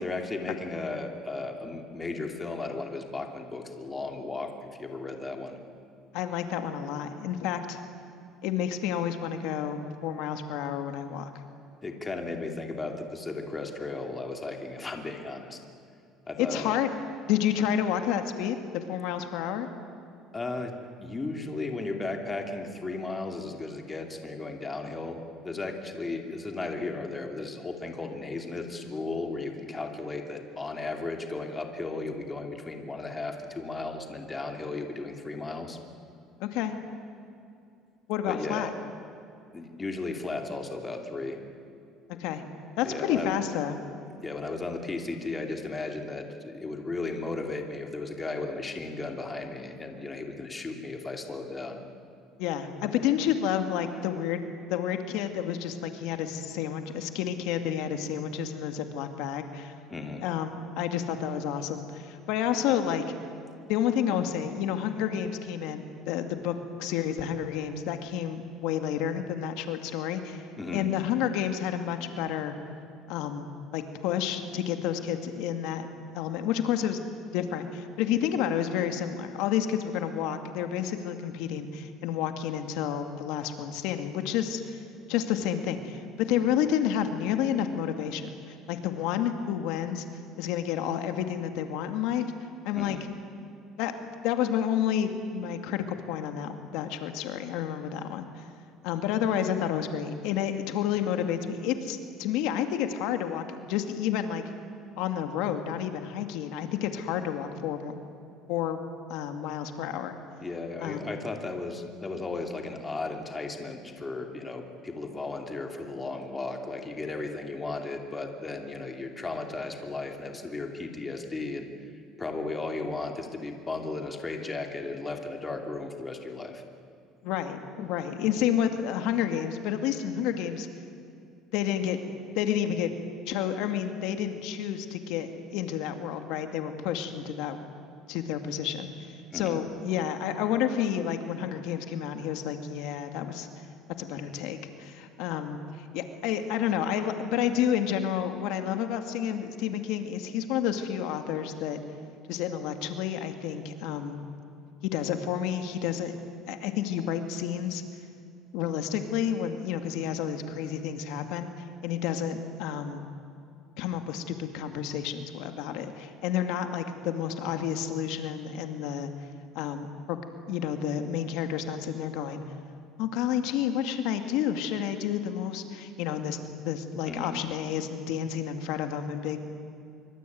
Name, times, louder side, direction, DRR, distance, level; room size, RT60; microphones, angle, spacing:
voice 1, 0.0-5.6 11.8-15.6 16.3-16.8 20.3-20.7 21.0-35.8 38.2-38.7 39.5-41.4 42.3-42.4 42.8-43.3 44.1-51.8 59.9-60.2 70.6-70.9 92.7-93.0 110.4-121.7 122.2-126.6 139.3-139.6 177.1-177.4, left 3 dB, 15° left, 3 dB, 2.8 m, -35 dB
voice 2, 6.1-7.8 8.4-11.3 16.4-16.9 17.3-19.7 36.4-36.8 38.1-38.7 42.2-42.4 42.8-43.8 52.4-59.7 60.2-63.0 63.7-66.5 66.8-72.6 73.1-73.5 73.7-75.9 76.1-77.0 77.3-84.8 85.1-90.0 90.4-92.3 92.6-93.0 93.8-93.9 94.2-98.5 98.8-104.4 105.0-108.0 108.5-108.8 109.1-110.2 110.8-111.1 127.2-130.7 131.5-132.0 132.3-132.9 133.3-137.6 138.1-143.7 144.0-151.8 152.3-154.2 154.8-156.1 156.5-157.8 158.5-161.5 161.8-163.0 163.8-169.1 169.5-170.2 170.5-172.4 173.0-176.4 176.6-179.4, left 9 dB, 80° left, 7 dB, 2.3 m, -30 dB
25.5 x 24.5 x 9.4 m, 2.5 s
cardioid pair, 140°, 0 cm